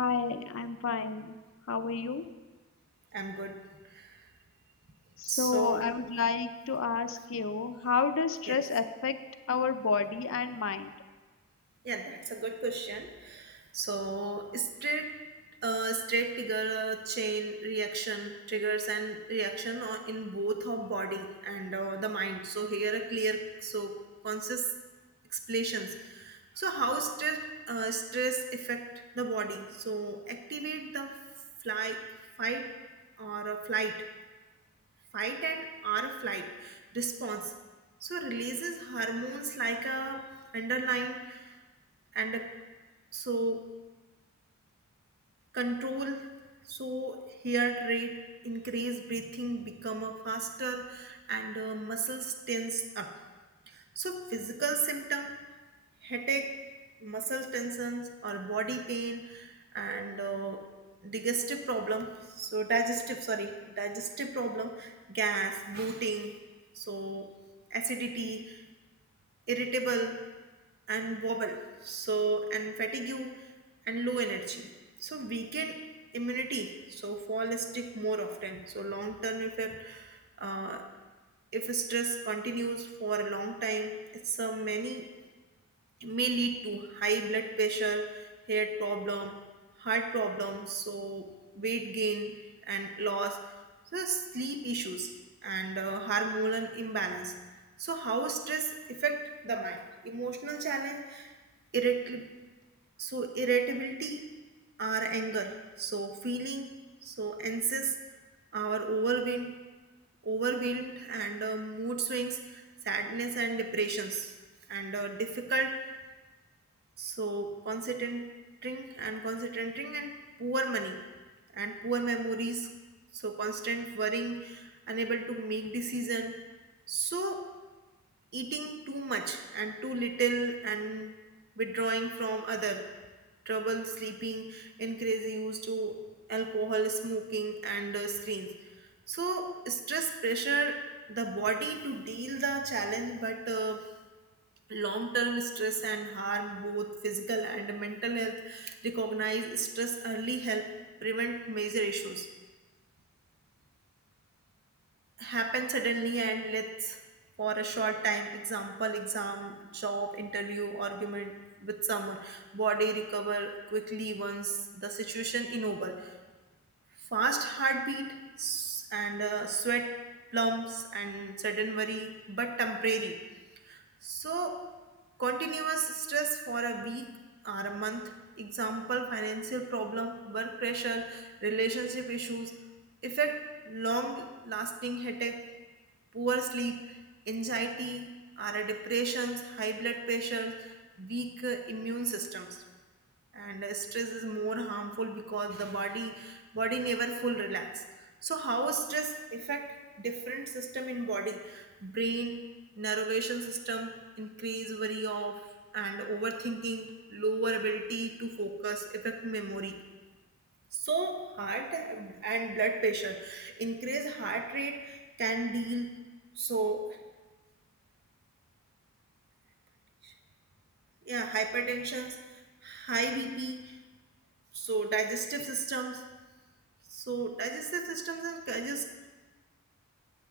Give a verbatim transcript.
Hi, I'm fine. How are you? I'm good. So, I So, would like to ask you, how does stress yes. affect our body and mind? Yeah, that's a good question. So, straight, uh, straight trigger uh, chain reaction, triggers and reaction on- in both of body and uh, the mind. So, here a clear, so conscious explanations. So, how stress, uh, stress affect the body? So, activate the fly, fight or a flight fight and or flight response, so releases hormones like a underlying and a, so control, so heart rate increase, breathing become a faster and uh, muscles tense up. So physical symptom, headache, muscle tensions or body pain and uh, digestive problem, so digestive sorry digestive problem, gas, bloating, so acidity, irritable and wobble, so and fatigue and low energy, so weaken immunity, so fall sick more often, so long term effect, uh, if stress continues for a long time, it's a many may lead to high blood pressure, hair problem, heart problems, so weight gain and loss, so sleep issues and uh, hormonal imbalance. So how stress affect the mind? Emotional challenge, irrit- so irritability or anger, so feeling so anxious or overwhelmed overwhelmed and uh, mood swings, sadness and depressions and uh, difficult, so concentrating and concentrating and poor money and poor memories, so constant worrying, unable to make decision, so eating too much and too little and withdrawing from other, trouble sleeping, increase use to alcohol, smoking and uh, screens. So stress pressure the body to deal the challenge, but uh, long term stress and harm both physical and mental health. Recognize stress early, help prevent major issues happen suddenly and let's for a short time, example exam, job interview, argument with someone, body recover quickly once the situation is over, fast heartbeat s- and uh, sweat, plumps and sudden worry but temporary. So, continuous stress for a week or a month, example financial problem, work pressure, relationship issues, affect long lasting headache, poor sleep, anxiety, or a depressions, high blood pressure, weak uh, immune systems. And uh, stress is more harmful because the body body never full relax. So how stress affect different system in body, brain, nervation system, increase worry of and overthinking, lower ability to focus, affect memory. So heart and blood pressure, increase heart rate can deal, so yeah, hypertension, high bp, so digestive systems, so digestive systems and just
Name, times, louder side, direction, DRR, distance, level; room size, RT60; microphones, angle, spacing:
voice 1, 0.0-1.4 1.7-2.2 5.2-9.2 9.5-10.9, left 5 dB, 70° left, 11 dB, 0.6 m, -30 dB
voice 2, 3.1-3.6 3.9-4.2 5.3-5.8 8.5-8.6 11.8-15.1 15.6-24.0 24.2-24.7 25.3-31.1 31.6-32.0 32.4-32.7 33.2-34.0 35.1-37.5 38.0-40.3 40.5-41.5 42.1-42.5 43.1-43.7 45.5-46.2 46.7-48.2 48.4-53.1 53.7-55.3 56.0-56.5 57.0-60.6 61.0-66.4 66.7-67.3 67.7-68.6 69.5-70.2 70.9-73.5 73.8-74.7 75.0-75.8 76.1-80.9 81.5-85.1 86.0-89.3 89.8-92.4 92.7-93.4 93.9-95.1 95.4-97.3 97.8-101.3 101.7-102.3 103.0-104.2 104.8-106.7 107.0-107.9 108.5-109.5 110.2-114.3 114.7-116.0 117.0-118.3 118.6-121.0 121.5-122.7 123.1-126.4 126.9-127.4 128.3-131.1 131.6-132.9 133.5-136.0 136.3-138.6 139.1-140.8 141.1-143.8 144.7-150.7 151.0-152.3 155.2-157.0 157.4-166.2 167.1-169.9 170.3-173.2 173.7-174.6 175.2-177.1 177.4-182.5 183.0-183.4 183.7-185.4 186.1-186.8 187.3-188.1 188.4-192.6 193.3-202.4 202.8-209.8 210.7-216.0 216.4-217.0 220.0-220.1 221.0-222.2 222.6-223.8 224.5-226.0 226.9-228.9, right 4 dB, 50° right, 5 dB, 0.9 m, -33 dB
13.5 x 8.9 x 3.6 m, 1.3 s
head